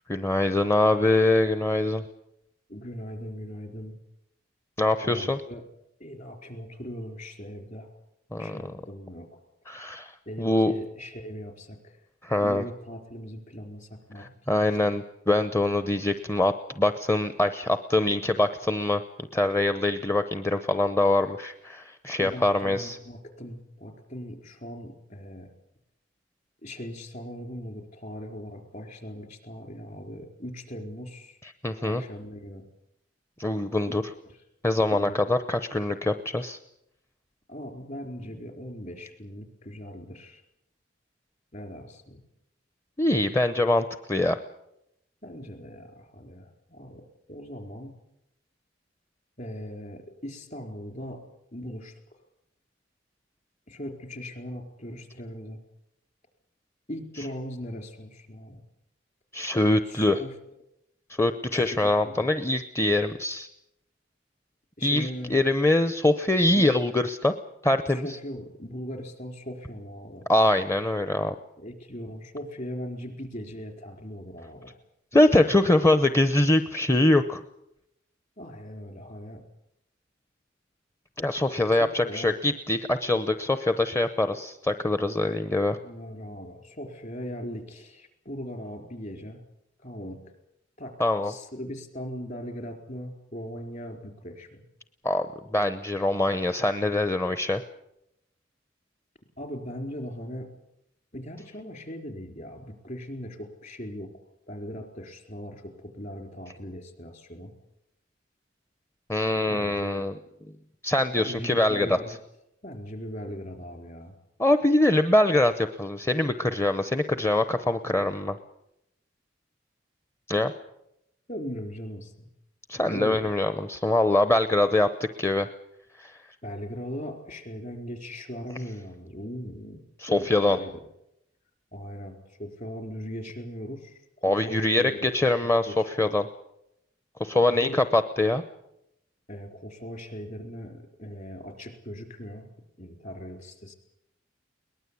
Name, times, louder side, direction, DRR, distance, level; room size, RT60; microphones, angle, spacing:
voice 1, 0.1-2.0 4.8-5.4 8.3-8.7 9.7-10.1 10.4-10.7 12.2-12.6 14.1-19.0 19.3-23.0 31.4-32.0 33.4-34.0 34.6-36.6 43.0-44.4 59.3-60.2 61.1-63.5 64.8-67.3 67.6-68.2 70.3-71.3 75.1-77.4 81.2-85.8 91.0-91.3 95.0-95.3 95.5-97.6 109.1-110.1 110.8-112.0 114.4-118.4 120.3-120.5 122.7-125.5 126.0-126.2 130.0-130.6 134.2-136.3 137.2-138.4, left 1 dB, 15° left, 10 dB, 0.8 m, -24 dB
voice 2, 2.7-3.9 5.0-5.6 6.0-7.9 8.4-9.3 10.3-12.0 12.4-14.8 22.2-25.5 26.6-31.4 31.8-32.6 33.9-34.0 34.3-34.4 34.9-35.2 37.5-40.4 41.5-42.2 45.2-47.0 47.3-47.9 49.4-51.2 51.5-51.9 53.7-55.6 56.9-58.6 59.9-60.3 61.6-62.3 64.8-65.4 66.5-66.7 67.9-70.2 71.6-74.7 78.4-79.4 81.7-82.3 85.5-89.4 89.8-90.2 90.8-91.0 91.2-94.6 99.4-100.5 101.1-104.1 104.5-107.5 109.5-110.0 111.1-112.2 112.6-114.1 121.3-122.3 122.9-123.3 126.4-129.8 130.1-130.7 131.7-135.1 135.7-135.8 137.5-137.8 139.3-142.5 142.8-143.7, equal, 45° left, 6 dB, 4.4 m, -39 dB
22.0 x 19.5 x 8.4 m, 0.82 s
head